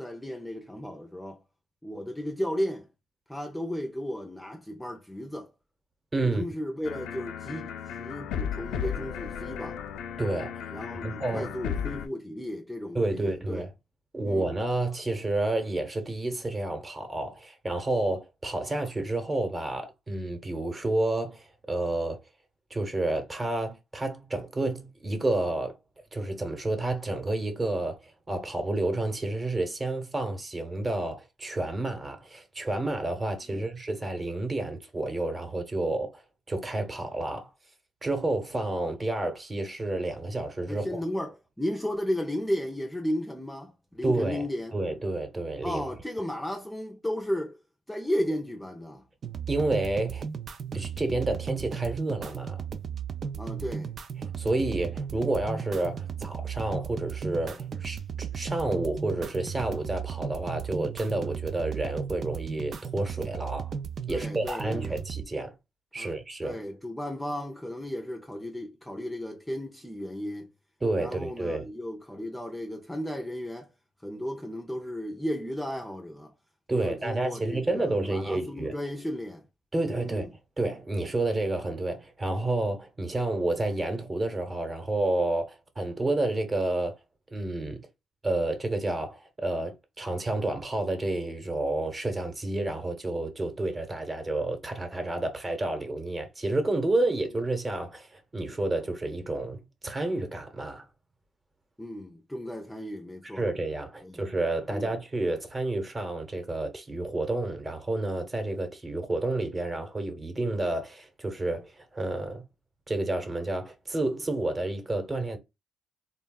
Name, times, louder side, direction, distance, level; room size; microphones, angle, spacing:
voice 1, 0.0-1.4 1.8-2.9 3.3-5.5 6.2-9.8 10.7-13.6 14.2-14.5 33.5-33.6 40.7-44.7 45.6-47.6 47.9-49.0 53.4-53.9 64.1-65.0 66.0-66.1 66.4-70.5 71.0-73.7 74.0-76.3 76.7-79.4 80.0-80.3 101.8-103.4 104.0-104.2 104.7-105.0, equal, 5° left, 0.5 m, -34 dB
voice 2, 6.1-6.4 10.2-10.6 11.0-11.5 12.9-13.7 14.1-22.2 22.7-25.8 26.1-36.2 36.5-37.5 38.0-41.0 44.0-45.8 49.5-50.3 50.7-52.6 54.2-63.7 64.1-65.5 65.9-66.6 70.8-71.7 76.7-78.7 79.7-80.3 80.6-87.0 87.3-87.9 88.2-100.8 103.3-112.4 112.9-115.4, right 2 dB, 25° right, 0.9 m, -30 dB
sound 1, 6.8-12.1, left 8 dB, 80° left, 0.4 m, -35 dB
sound 2, 49.2-65.2, right 7 dB, 50° right, 0.4 m, -35 dB
3.5 x 2.2 x 2.3 m
cardioid pair, 90°, 0 cm